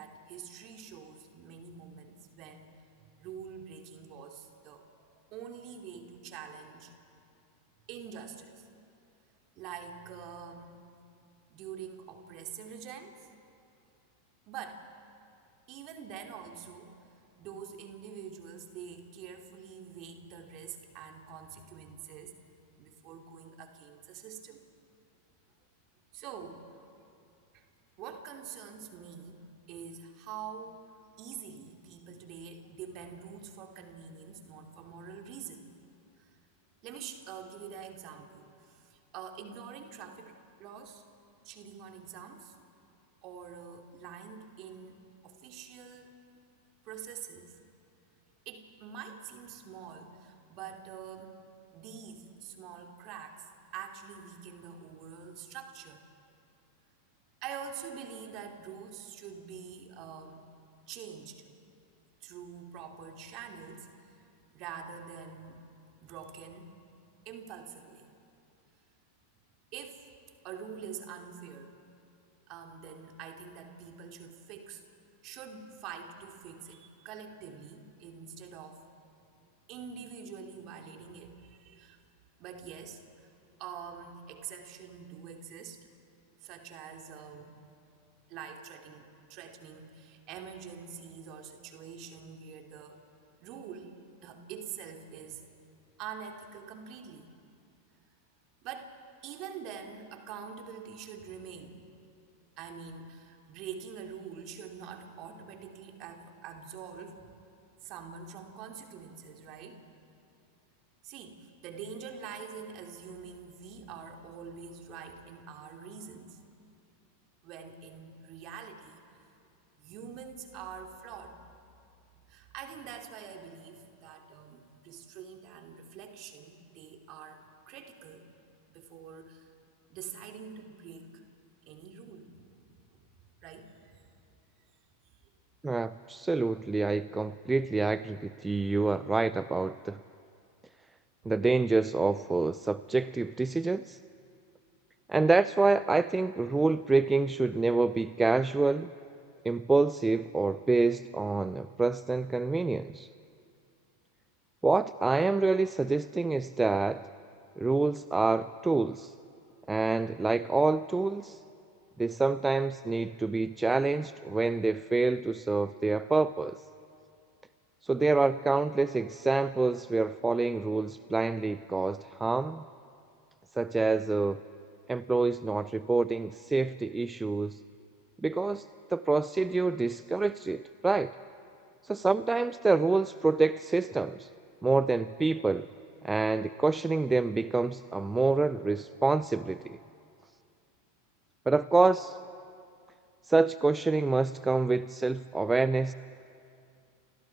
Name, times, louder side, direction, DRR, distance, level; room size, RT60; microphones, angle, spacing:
voice 1, 0.0-2.8 3.0-6.9 7.9-8.7 9.6-10.7 11.5-13.3 14.5-14.8 15.7-16.9 17.4-22.4 22.8-24.6 26.1-26.6 27.5-27.7 28.0-35.6 36.2-36.3 36.8-41.0 41.4-42.5 43.2-46.2 46.8-47.5 48.4-51.4 51.7-56.0 57.4-60.5 60.9-61.5 62.2-63.9 64.5-65.7 66.0-66.7 67.2-68.1 69.7-70.0 70.4-71.8 72.5-74.8 75.2-78.8 79.7-82.0 82.4-83.3 83.6-85.8 86.4-87.5 88.3-93.0 93.4-95.4 96.0-97.3 98.6-101.8 102.6-107.3 107.8-109.8 111.0-116.4 117.4-119.0 119.8-121.4 122.3-127.4 127.7-128.2 128.7-129.5 129.9-131.2 131.7-133.0 133.4-134.1, right 7 dB, 45° right, 3 dB, 2.9 m, -45 dB
voice 2, 135.6-140.0 141.3-144.0 145.1-148.9 149.4-153.1 154.6-157.1 157.6-159.1 159.7-161.4 162.0-166.6 167.8-172.6 173.6-174.4 174.9-177.6 178.2-181.2 181.8-184.3 184.6-185.7 186.0-189.8 191.5-192.2 193.3-195.9, right 3 dB, 10° right, 15 dB, 0.5 m, -27 dB
29.0 x 24.5 x 4.8 m, 2.5 s
figure-of-eight pair, 90°, 0 cm